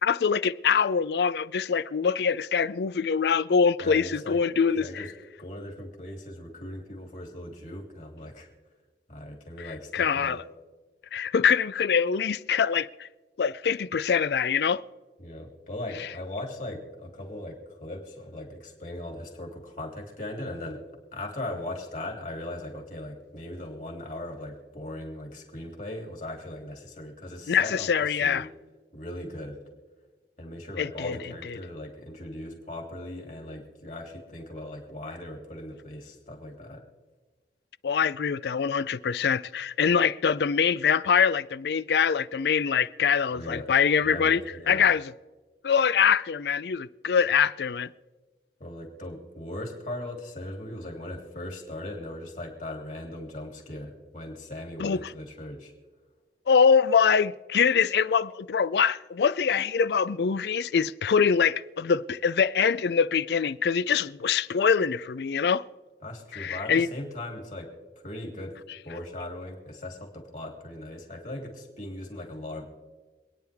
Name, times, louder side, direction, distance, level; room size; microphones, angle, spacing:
voice 1, 0.0-5.1 9.6-10.4 11.1-13.1 13.4-14.8 16.0-16.1 27.5-28.5 30.8-31.2 31.4-31.6 37.8-44.4 44.7-45.1 45.6-47.9 54.8-55.1 56.5-65.6 66.3-66.9, left 6 dB, 70° left, 0.4 m, -24 dB
voice 2, 3.8-4.4 4.7-5.1 5.4-8.5 9.1-10.4 15.2-20.8 21.1-27.9 28.2-28.5 28.9-29.6 30.4-36.8 43.3-43.7 44.0-44.9 48.6-55.7 66.0-67.7 68.0-68.5 68.8-72.7, left 1 dB, 45° left, 3.0 m, -39 dB
26.5 x 9.7 x 3.5 m
head